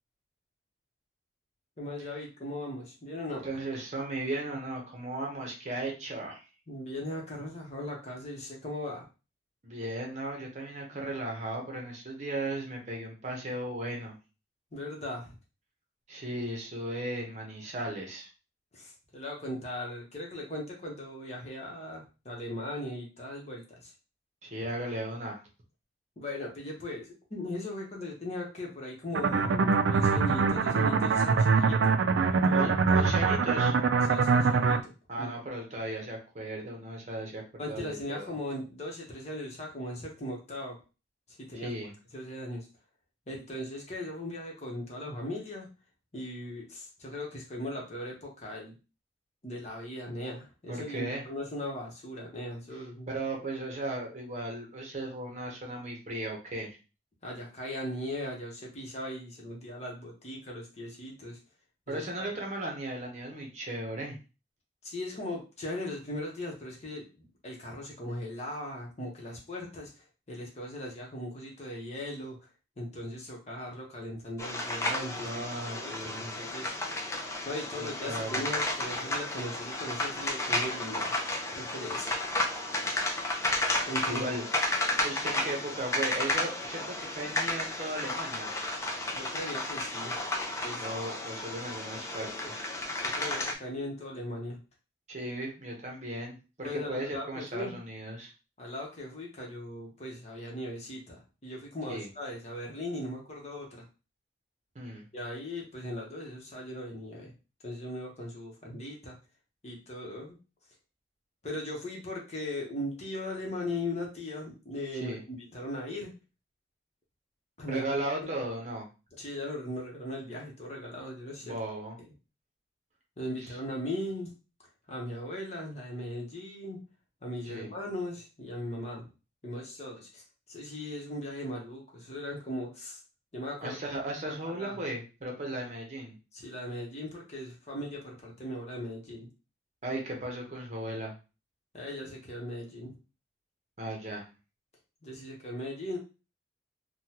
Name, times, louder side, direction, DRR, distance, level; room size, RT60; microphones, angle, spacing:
voice 1, 1.8-3.5 6.7-9.0 14.7-15.3 18.7-23.9 26.2-32.7 33.0-33.1 34.0-34.9 35.2-35.3 37.6-40.8 41.5-41.7 42.1-42.7 43.3-45.7 46.1-48.7 49.4-53.1 57.2-61.4 61.9-62.0 64.8-69.9 70.3-72.4 72.8-75.3 75.7-76.7 77.4-81.2 81.5-82.2 83.9-84.2 89.1-90.1 90.6-90.9 93.0-94.6 96.6-97.7 98.6-103.8 105.1-107.3 107.6-109.2 109.6-110.4 111.4-116.1 117.6-117.8 118.2-118.3 119.2-121.5 123.2-124.3 124.9-126.8 127.2-129.1 129.4-130.2 130.5-133.0 133.3-133.8 134.2-134.8 136.3-139.3 141.7-142.9 145.0-146.0, left 1 dB, 35° left, -2 dB, 0.9 m, -38 dB
voice 2, 3.4-6.4 9.6-14.2 16.1-18.3 24.4-25.4 32.5-33.7 35.1-38.3 41.5-41.9 50.7-51.2 53.1-56.8 61.9-64.2 75.1-76.3 77.8-78.4 84.1-84.4 85.0-88.5 90.8-92.6 95.1-98.3 101.9-102.1 104.7-105.0 115.0-115.2 117.7-118.9 121.4-122.0 123.4-123.6 127.4-127.7 133.6-136.1 139.8-141.1 143.8-144.3, right 1 dB, 40° right, 0 dB, 0.8 m, -36 dB
sound 1, 29.1-34.8, right 4 dB, 85° right, 0.3 m, -24 dB
sound 2, 74.4-93.5, left 2 dB, 15° left, 0.4 m, -32 dB
3.5 x 2.2 x 2.9 m, 0.31 s
head